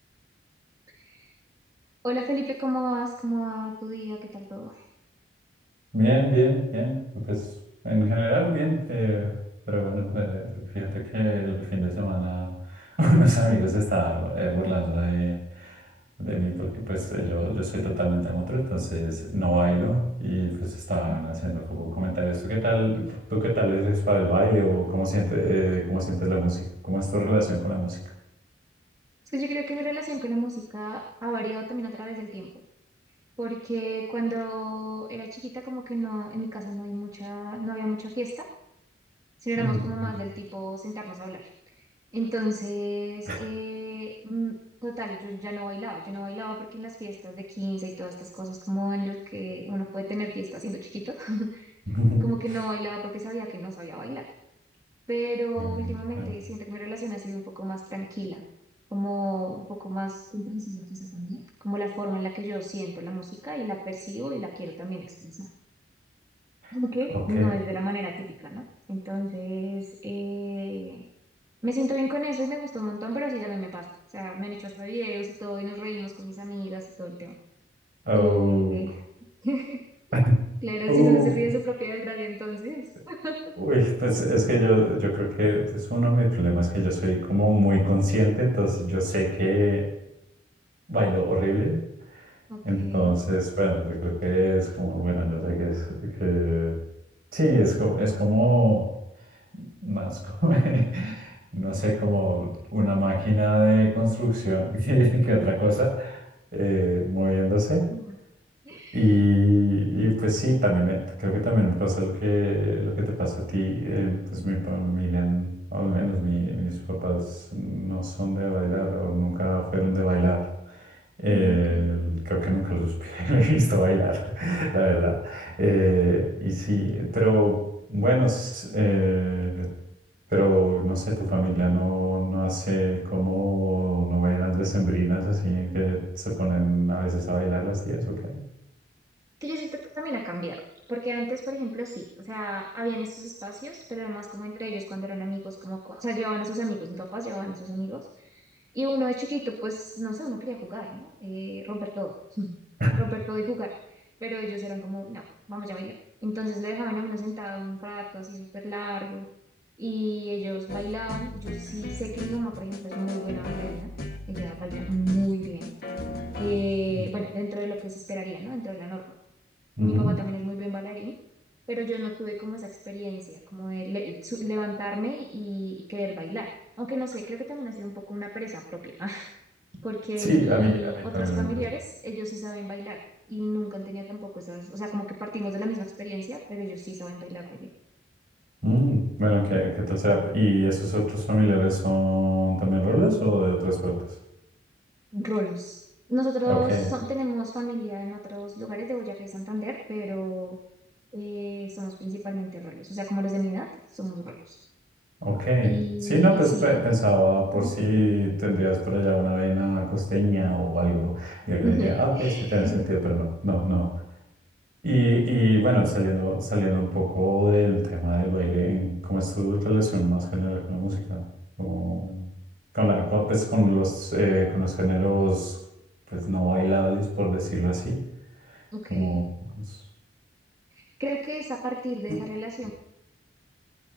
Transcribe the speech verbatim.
Hola Felipe, ¿cómo vas? ¿Cómo va tu día? ¿Qué tal todo? Bien, bien, bien. Pues en general bien, eh, pero bueno, eh, fíjate que el fin de semana unos amigos estaban eh, burlando de, de mí porque pues eh, yo, yo soy totalmente amateur, entonces no bailo y pues estaban haciendo como comentarios. ¿Tú qué tal, tú qué tal eres para el baile o cómo sientes, eh, cómo sientes la música? ¿Cómo es tu relación con la música? Es que yo creo que mi relación con la música ha variado también a través del tiempo, porque cuando era chiquita como que no, en mi casa no, hay mucha, no había mucha fiesta, sino éramos como más del tipo sentarnos a hablar. Entonces, eh, mm, total, yo ya no bailaba, yo no bailaba porque en las fiestas de quince y todas estas cosas como en los que uno puede tener fiesta siendo chiquito, como que no bailaba porque sabía que no sabía bailar. Pero últimamente siento que mi relación ha sido un poco más tranquila, como un poco más comprensiva quizás también, como la forma en la que yo siento la música y la percibo y la quiero también expresar. Como que Ok. no es de la manera típica, ¿no? Entonces, eh, me siento bien con eso y me gustó un montón, pero sí también me pasa. O sea, me han hecho hasta videos y todo y nos reímos con mis amigas y todo el tema. Oh. Eh, claro, si uno se ríe Oh. de su propia desgracia, entonces. Uy, pues es que yo, yo creo que es uno de mis problemas que yo soy como muy consciente, entonces yo sé que bailo horrible, Ok. entonces, bueno, yo creo que es como, bueno, yo sé que es, que, sí, es como, es como más como, no sé, como una máquina de construcción que, que otra cosa, eh, moviéndose. Y, y, pues sí, también me- creo que también me pasa lo que, lo que te pasa a ti. Eh, pues mi familia, al menos mi- mis papás no son de bailar o nunca fueron de bailar. Ok. Eh, creo que nunca los he visto bailar, la verdad. Eh, y sí, pero bueno, s- eh, pero no sé, tu familia no, no hace como novenas decembrinas así que se ponen a veces a bailar las tías, ¿o qué? Que yo siento que también ha cambiado, porque antes, por ejemplo, sí, o sea, habían estos espacios, pero además como entre ellos cuando eran amigos, como, co- o sea, llevaban a sus amigos, mis papás llevaban a sus amigos, y uno de chiquito, pues, no sé, uno quería jugar, ¿no? Eh, romper todo, romper todo y jugar, pero ellos eran como, no, vamos ya a bailar. Entonces le dejaban a uno sentado un rato así súper largo, y ellos bailaban, yo sí sé que mi mamá, por ejemplo, es muy buena bailarina, ella baila muy bien, eh, bueno, dentro de lo que se esperaría, ¿no? Dentro de la norma. Mi papá Ujú. también es muy buen bailarín, pero yo no tuve como esa experiencia, como de le- su- levantarme y, y querer bailar. Aunque no sé, creo que también ha sido un poco una presa propia, porque Sí, a mí, a mi, mí otros también me pasa. familiares, ellos sí saben bailar y nunca han tenido tampoco esas, o sea, como que partimos de la misma experiencia, pero ellos sí saben bailar muy bien. Mm, bueno, ¿qué, qué tal sea? ¿Y esos otros familiares son también roles o de otras partes? Rolos. Ok. Nosotros so- tenemos familia en otros lugares de Boyacá y Santander, pero eh, somos principalmente rolos. O sea, como los de mi edad, somos rolos. Ok. Sí, no, Y pues pe- sí. pensaba por Ujú. si tendrías por allá una vena costeña o algo. Y yo le diría, ah, ok, sí tiene sentido, pero no, no, no. Y, y bueno, saliendo, saliendo un poco del tema del baile, ¿cómo es tu relación más general con la música? Como, con, la- con, pues, con los, eh, con los géneros pues, no bailables, por decirlo así. Ok. Como, pues, Creo que es a partir de esa relación.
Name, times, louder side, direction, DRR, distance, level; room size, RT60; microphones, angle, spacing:
voice 1, 1.0-1.3 2.0-4.8 21.1-21.2 29.3-32.5 33.4-38.5 39.4-41.5 42.1-44.5 44.8-51.7 52.2-54.2 55.1-58.4 58.9-65.5 66.7-68.6 68.9-71.0 71.6-77.3 78.1-78.9 79.4-79.8 80.6-83.5 92.5-93.1 107.9-108.2 108.7-109.1 121.3-121.9 139.4-140.6 140.9-148.4 148.7-152.6 153.0-155.2 155.5-155.9 156.2-159.3 159.8-163.9 164.3-165.7 166.4-169.0 169.8-171.1 171.7-176.5 176.8-179.3 179.8-183.0 183.3-187.7 195.1-195.8 196.1-200.6 201.1-204.6 205.6-206.8 207.4-207.7 211.5-212.8 228.7-229.2 230.7-232.7, equal, 20° right, -4 dB, 2.3 m, -32 dB
voice 2, 5.9-7.5 7.8-9.3 9.7-15.9 16.2-28.0 39.6-39.8 43.3-43.4 51.9-52.2 55.6-56.3 66.6-66.7 67.1-67.5 78.1-78.8 80.1-80.4 80.9-81.4 83.6-89.9 90.9-91.9 92.1-92.3 92.6-96.7 97.3-98.9 99.5-106.2 106.5-107.9 108.9-127.6 127.9-129.7 130.3-138.4 152.8-152.9 167.0-167.1 169.8-170.1 180.2-181.5 188.6-194.0 196.5-196.9 205.2-205.7 206.0-213.9 214.8-221.3 221.6-222.3 222.7-225.6 226.1-228.0 228.5-228.6 228.9-229.2 229.7-229.8 232.1-232.2, equal, 55° right, -1 dB, 7.1 m, -24 dB
sound 1, 160.7-167.1 167.8-167.9, left 2 dB, 60° left, 1.5 m, -36 dB
20.5 x 20.0 x 2.8 m, 0.85 s
head